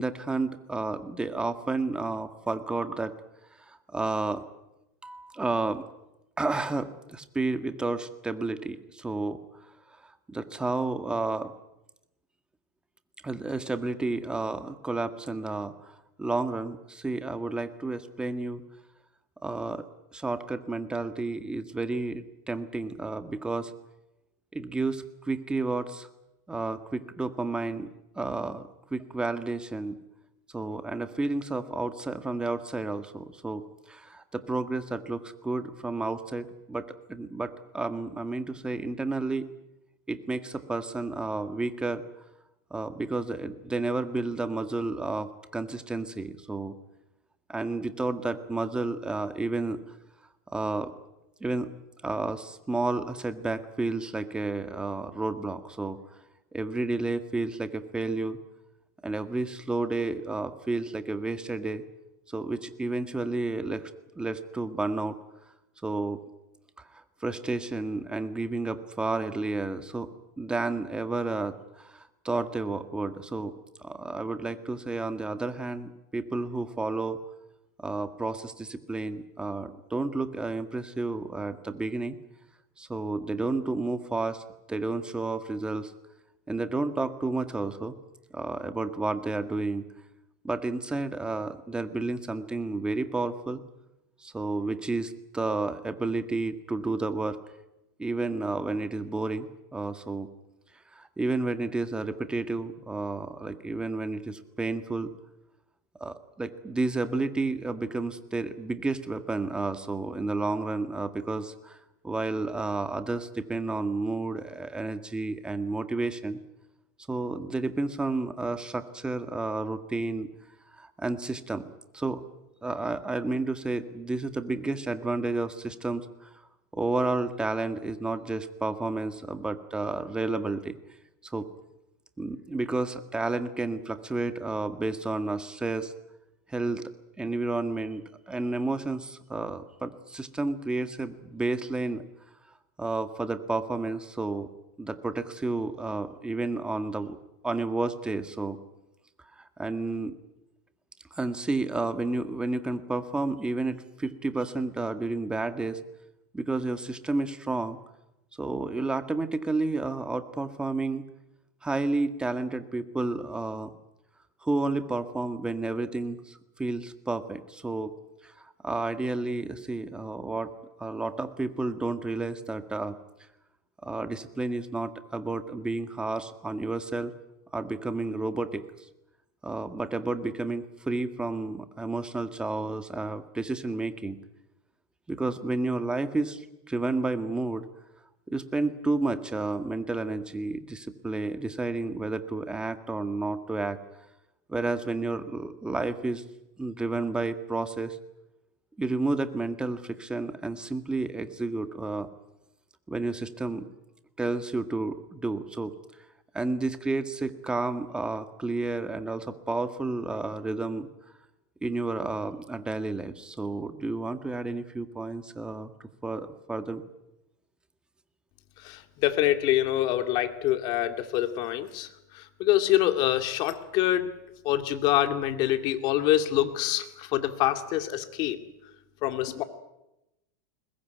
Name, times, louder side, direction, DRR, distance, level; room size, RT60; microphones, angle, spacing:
voice 1, 0.0-3.1 3.7-4.5 5.0-5.8 6.4-9.4 10.0-11.5 13.2-18.6 19.4-19.8 20.1-23.7 24.5-26.1 26.5-30.0 30.5-39.5 40.1-42.0 42.7-46.7 47.5-49.8 50.5-50.9 51.4-51.7 52.0-56.0 56.5-58.4 59.0-61.9 62.3-63.9 64.1-65.2 65.8-66.2 66.9-70.1 70.4-77.2 77.8-82.2 82.8-84.4 84.7-85.9 86.5-87.9 88.3-89.9 90.4-93.6 94.2-97.4 98.0-100.3 100.9-105.1 106.0-111.8 112.0-116.4 117.1-120.3 120.8-122.2 122.6-126.3 126.7-130.8 131.2-131.5 132.2-135.9 136.5-136.8 137.2-142.0 142.8-144.5 144.8-147.2 147.4-148.6 149.4-150.1 151.1-155.8 156.3-157.8 158.4-161.0 161.6-163.7 164.4-167.9 168.2-170.5 170.8-173.0 173.8-177.1 177.5-178.7 179.4-184.2 185.1-187.7 188.3-193.8 194.5-196.2 196.6-198.0 198.8-202.1 202.9-203.7 204.2-205.7 206.3-210.9 211.6-215.7 216.0-216.8, right 3 dB, 10° right, 9 dB, 1.8 m, -31 dB
voice 2, 218.6-224.1 224.4-228.4 229.0-229.4, left 13 dB, 50° left, 8 dB, 2.3 m, -25 dB
22.0 x 20.5 x 9.3 m, 0.90 s
supercardioid pair, 125°, 10 cm